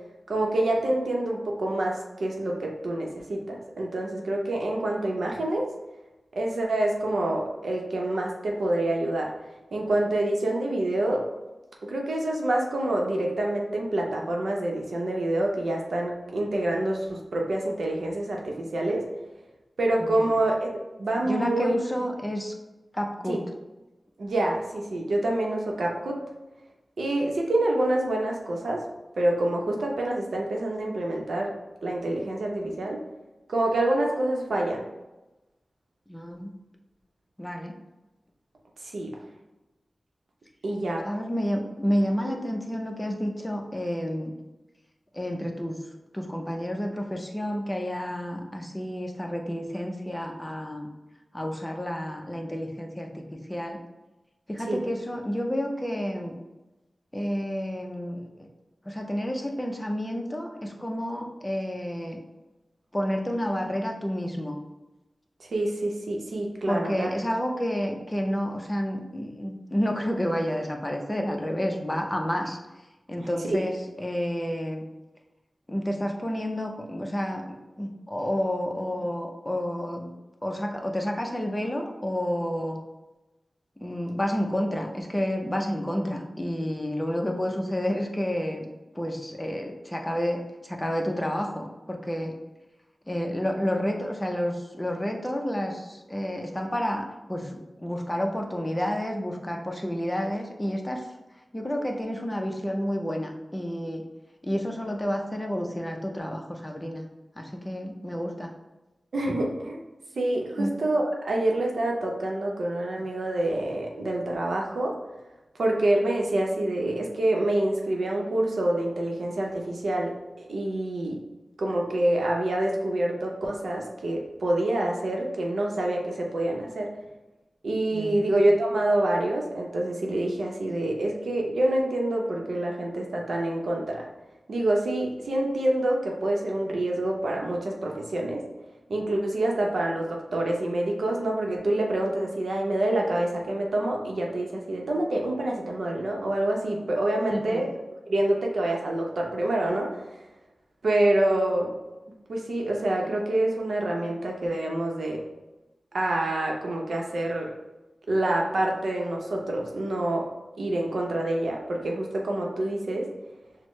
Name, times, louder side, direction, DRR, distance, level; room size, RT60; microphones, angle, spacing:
voice 1, 0.3-5.7 6.4-9.3 9.7-11.2 11.8-19.0 19.8-20.7 21.0-21.8 23.3-23.4 24.2-26.2 27.0-28.8 29.2-31.5 31.8-33.0 33.5-34.8 38.8-39.1 40.6-41.0 42.3-42.4 54.7-54.8 65.4-67.1 73.2-73.6 109.1-109.8 110.2-115.0 115.6-121.2 121.6-126.9 127.6-134.0 134.5-138.4 138.9-147.7 148.1-149.9 150.8-151.7 152.3-155.2 155.9-157.5 158.1-160.3 160.6-163.1, right 1 dB, 90° right, 0 dB, 0.7 m, -27 dB
voice 2, 21.2-22.5 22.9-23.4 36.1-36.5 37.4-37.7 41.0-44.3 45.1-45.8 46.1-50.9 51.3-53.8 54.5-56.3 57.1-58.5 58.9-62.2 62.9-64.6 66.7-72.6 73.1-74.8 75.7-80.1 80.4-82.8 83.8-88.7 88.9-92.3 93.1-101.1 101.5-104.0 104.4-107.1 107.4-108.5 110.6-110.8 127.9-128.3 147.3-147.6, equal, 15° left, 2 dB, 0.6 m, -30 dB
6.2 x 2.1 x 3.1 m, 1.0 s
wide cardioid pair, 70°, 0 cm